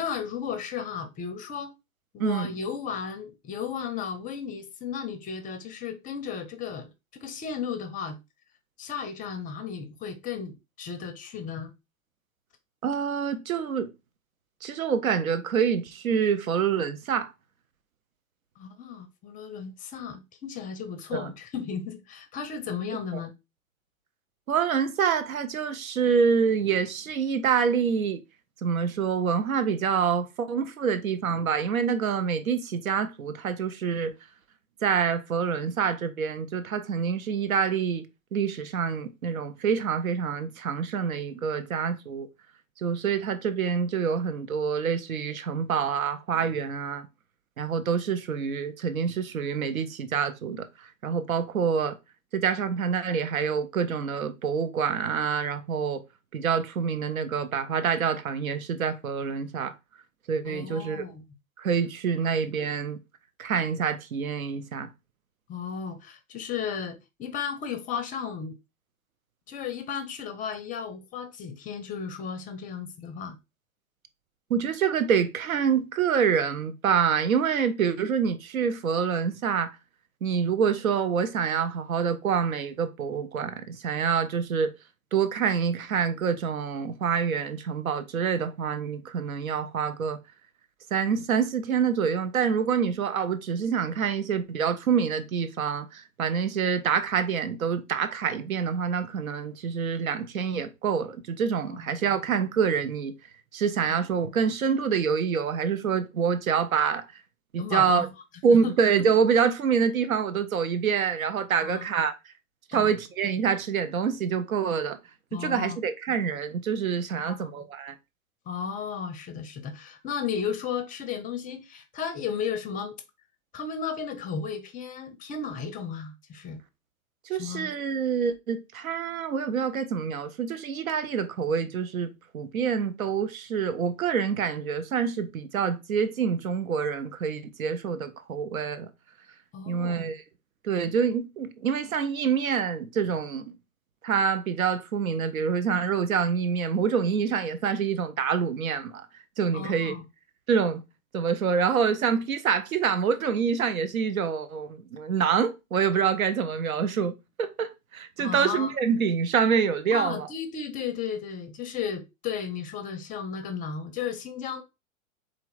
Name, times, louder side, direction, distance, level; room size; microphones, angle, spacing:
voice 1, 0.0-1.7 2.1-6.9 7.2-8.2 8.8-11.7 18.6-23.3 60.4-61.2 65.5-68.6 69.5-73.4 101.7-102.1 107.6-108.1 108.5-108.7 111.6-111.9 112.7-112.9 115.3-115.8 117.1-117.6 118.5-123.0 123.5-126.6 127.4-127.7 139.5-140.0 149.5-150.1 158.2-158.7 159.9-164.6, left 7 dB, 20° left, 0.5 m, -34 dB
voice 2, 2.2-2.5 12.8-13.9 14.6-17.3 21.1-21.3 23.1-23.2 24.5-28.2 28.6-34.1 34.8-38.1 38.3-42.3 42.8-47.1 47.6-52.0 52.3-56.0 56.3-59.7 60.3-61.1 61.6-63.0 63.4-64.9 74.5-79.8 80.2-84.7 85.1-90.2 90.9-103.1 103.5-107.1 107.5-108.1 108.4-112.2 112.7-115.0 115.3-117.9 127.3-138.9 139.7-140.2 140.6-143.5 144.0-149.1 149.4-149.9 150.5-150.8 151.1-160.3, right 6 dB, 80° right, 0.9 m, -26 dB
4.1 x 3.3 x 3.9 m
hypercardioid pair, 110°, 41 cm